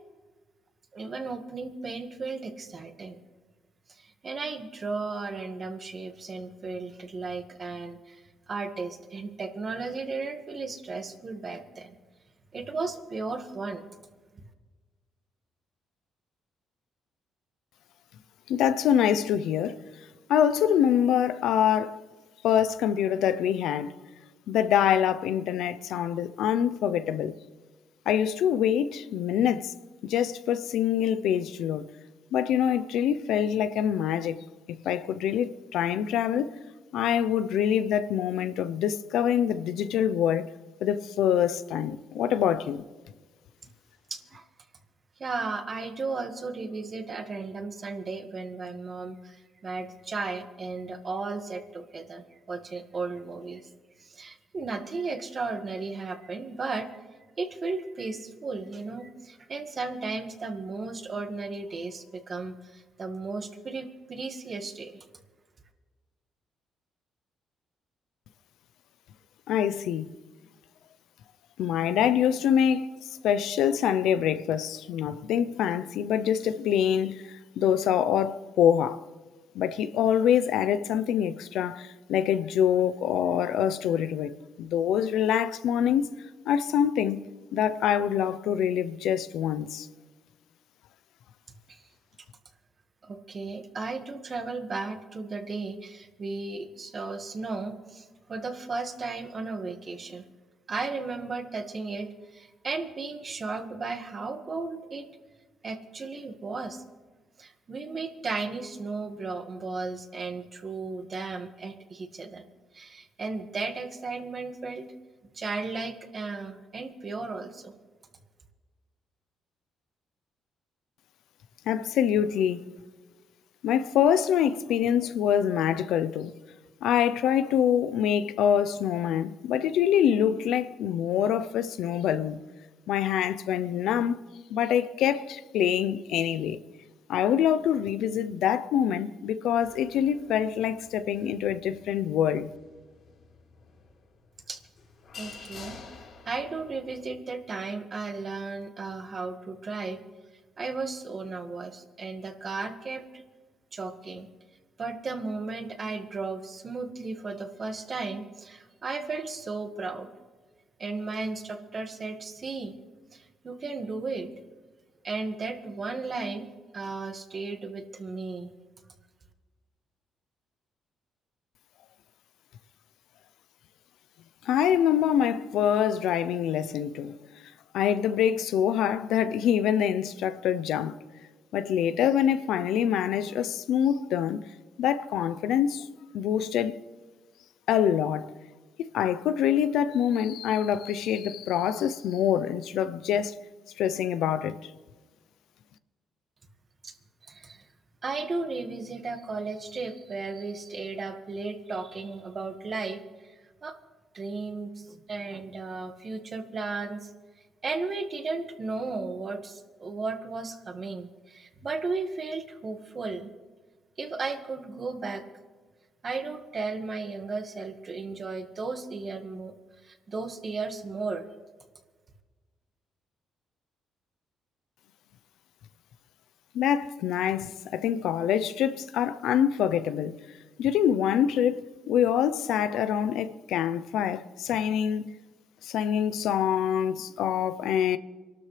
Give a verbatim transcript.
Even opening paint felt exciting. And I draw random shapes and felt like an artist. And technology didn't feel stressful back then. It was pure fun. That's so nice to hear. I also remember our first computer that we had. The dial up internet sound is unforgettable. I used to wait minutes just for single page to load. But you know, it really felt like a magic. If I could really time travel, I would relive that moment of discovering the digital world for the first time. What about you? Yeah, I do also revisit a random Sunday when my mom made chai and all sat together watching old movies. Nothing extraordinary happened, but it felt peaceful, you know. And sometimes the most ordinary days become the most pre- precious day. I see. My dad used to make special Sunday breakfast. Nothing fancy, but just a plain dosa or poha. But he always added something extra, like a joke or a story to it. Those relaxed mornings are something that I would love to relive just once. Okay, I do travel back to the day we saw snow for the first time on a vacation. I remember touching it and being shocked by how cold it actually was. We made tiny snow blo- balls and threw them at each other, and that excitement felt childlike uh, and pure also. Absolutely. My first snow experience was magical too. I tried to make a snowman, but it really looked like more of a snow balloon. My hands went numb, but I kept playing anyway. I would love to revisit that moment because it really felt like stepping into a different world. Okay. I do revisit the time I learned uh, how to drive. I was so nervous and the car kept choking. But the moment I drove smoothly for the first time, I felt so proud. And my instructor said, "See, you can do it." And that one line uh, stayed with me. I remember my first driving lesson too. I hit the brake so hard that even the instructor jumped. But later, when I finally managed a smooth turn, that confidence boosted a lot. If I could relive that moment, I would appreciate the process more instead of just stressing about it. I do revisit a college trip where we stayed up late talking about life, uh, dreams, and uh, future plans, and we didn't know what's what was coming, but we felt hopeful. If I could go back, I would tell my younger self to enjoy those year mo- those years more. That's nice. I think college trips are unforgettable. During one trip, we all sat around a campfire, signing, singing songs of and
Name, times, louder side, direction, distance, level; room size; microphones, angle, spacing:
voice 1, 0.9-3.2 3.9-8.2 8.5-12.0 12.5-13.8 44.1-44.4 45.2-53.7 54.0-56.9 57.4-65.0 91.7-91.8 93.0-100.3 100.7-105.1 105.6-106.8 107.4-112.4 112.7-114.9 115.3-117.8 144.5-144.6 145.2-145.8 146.2-150.0 150.6-153.2 153.7-154.3 154.8-160.1 160.8-162.7 163.1-164.3 165.0-168.5 196.8-196.9 197.2-197.6 198.0-203.7 204.1-207.1 207.6-213.3 214.0-215.2 216.0-219.5 219.8-221.3, right 3 dB, 40° right, 1.7 m, -35 dB
voice 2, 18.5-19.8 20.3-22.0 22.4-23.9 24.5-27.3 28.1-29.7 30.1-31.9 32.3-36.6 36.9-40.5 40.8-42.8 69.5-70.1 71.6-72.9 73.2-79.0 79.5-86.1 86.5-87.2 87.5-89.9 121.7-122.6 123.6-126.3 126.8-132.4 132.9-134.2 134.5-136.6 137.1-142.5 174.5-177.2 177.7-181.0 181.5-184.4 184.8-185.9 186.1-186.7 187.7-188.3 188.9-193.4 193.8-194.7 226.5-230.2 230.6-235.1 235.6-238.0, left 9 dB, 85° left, 0.6 m, -25 dB
sound 1, 139.6-147.2, left 5 dB, 60° left, 3.7 m, -50 dB
24.5 x 12.5 x 3.3 m
cardioid pair, 90°, 0 cm